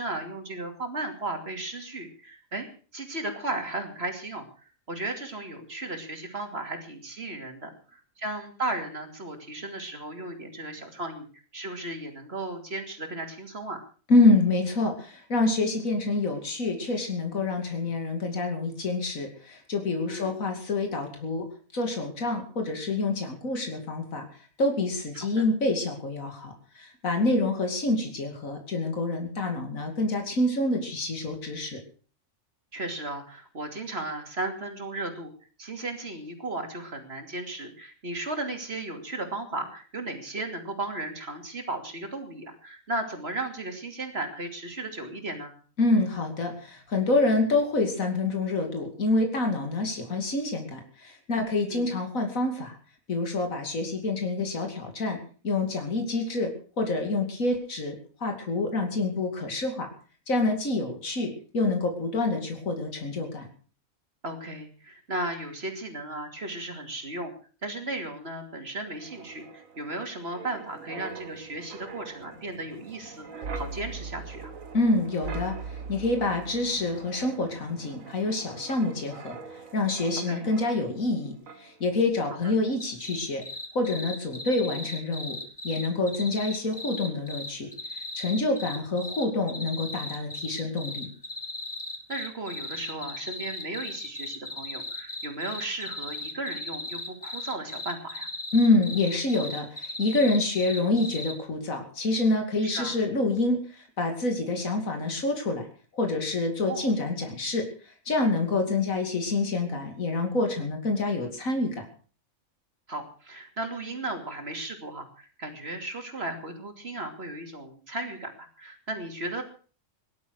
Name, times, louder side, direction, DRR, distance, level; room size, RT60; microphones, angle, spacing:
voice 1, 0.0-13.8 20.1-20.3 25.1-25.5 32.7-35.3 35.6-45.5 51.7-51.9 64.2-67.3 67.6-74.5 80.3-80.4 82.4-82.5 92.1-98.3 102.6-103.0 106.6-106.9 112.9-119.4, right 2 dB, 50° right, 5 dB, 3.0 m, -35 dB
voice 2, 14.1-21.5 21.7-24.3 24.6-31.8 45.8-52.7 53.1-55.2 55.4-59.9 60.3-63.5 74.7-75.6 75.9-79.4 79.7-81.3 81.6-83.4 83.7-85.4 85.6-91.1 98.5-105.7 105.9-107.7 108.1-111.8, left 2 dB, 75° left, 4 dB, 3.1 m, -27 dB
Wind, 68.8-81.2 81.5-81.7, right 4 dB, 75° right, 1.9 m, -42 dB
sound 1, 82.8-101.3, left 2 dB, 25° left, 2.7 m, -36 dB
18.0 x 12.0 x 6.3 m, 0.41 s
omnidirectional pair, 1.4 m